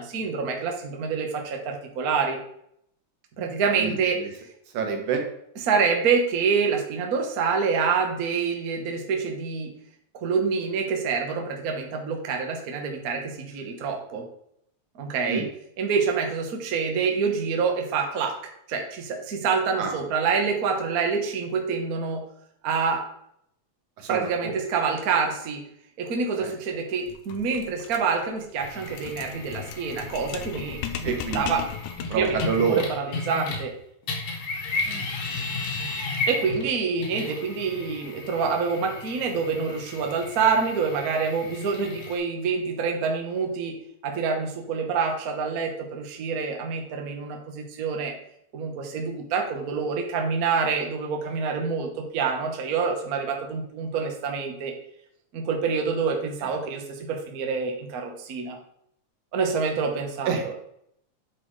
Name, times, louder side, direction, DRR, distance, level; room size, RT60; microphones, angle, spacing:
voice 1, 0.0-2.4 3.4-4.2 5.7-9.7 10.2-14.2 15.0-15.5 15.8-18.3 18.7-22.2 22.6-23.0 24.1-25.6 26.0-31.6 32.0-33.7 36.3-43.8 44.0-48.1 48.5-54.7 55.3-58.6 59.3-60.6, right 5 dB, 55° right, 2 dB, 1.0 m, -27 dB
voice 2, 3.8-4.3 4.7-5.2 15.3-15.4 19.8-20.0 24.0-24.5 26.4-26.5 31.0-31.5 32.1-32.8 34.9-35.4 56.4-56.5 60.3-60.4, right 6 dB, 90° right, 3 dB, 2.7 m, -28 dB
sound 1, 27.0-32.7, left 8 dB, 90° left, 2.0 m, -37 dB
sound 2, 28.6-33.8 34.0-42.2, left 3 dB, 65° left, 2.4 m, -34 dB
8.6 x 4.1 x 4.7 m, 0.72 s
omnidirectional pair, 3.3 m